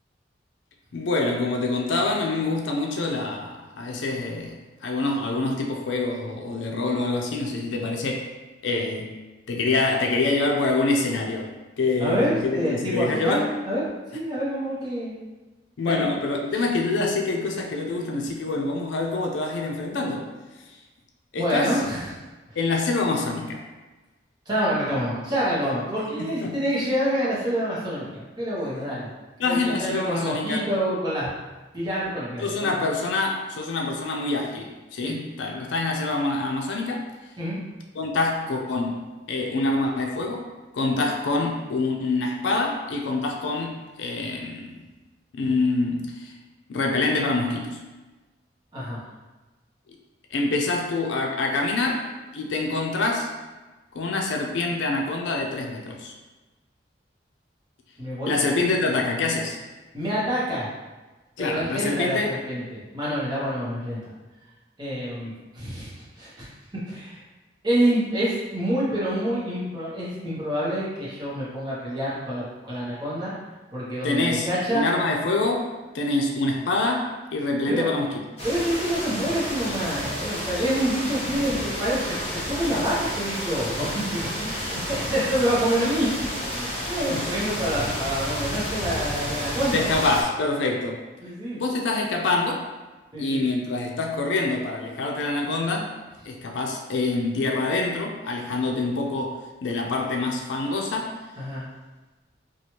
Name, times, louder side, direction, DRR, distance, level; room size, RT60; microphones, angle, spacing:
voice 1, 0.9-8.2 8.6-9.1 9.5-11.5 11.8-13.5 15.8-20.3 21.3-21.8 22.6-23.6 26.2-26.6 29.4-30.6 32.4-37.0 38.0-40.5 40.7-44.8 45.3-46.3 46.7-47.8 50.3-52.1 52.3-53.3 53.9-56.2 58.3-59.6 61.4-62.4 74.0-78.1 84.6-84.7 87.0-87.3 89.7-91.0 91.5-92.6 93.2-95.9 96.2-99.4 99.6-101.1, left 3 dB, 80° left, 2 dB, 0.4 m, -26 dB
voice 2, 12.0-15.1 15.8-16.0 16.5-16.6 21.4-22.0 22.5-22.6 24.5-29.1 29.4-31.3 31.7-32.7 35.0-35.1 37.4-37.6 48.7-49.0 58.0-58.3 59.9-60.7 61.4-64.0 64.8-66.5 66.9-67.2 67.6-73.3 73.7-74.9 77.7-77.9 78.4-89.8 91.2-91.6 93.1-93.4 101.4-101.7, equal, 25° right, -8 dB, 0.9 m, -27 dB
sound 1, 78.4-90.2, equal, 35° left, 0.9 m, -31 dB
3.0 x 2.3 x 2.9 m, 1.2 s
head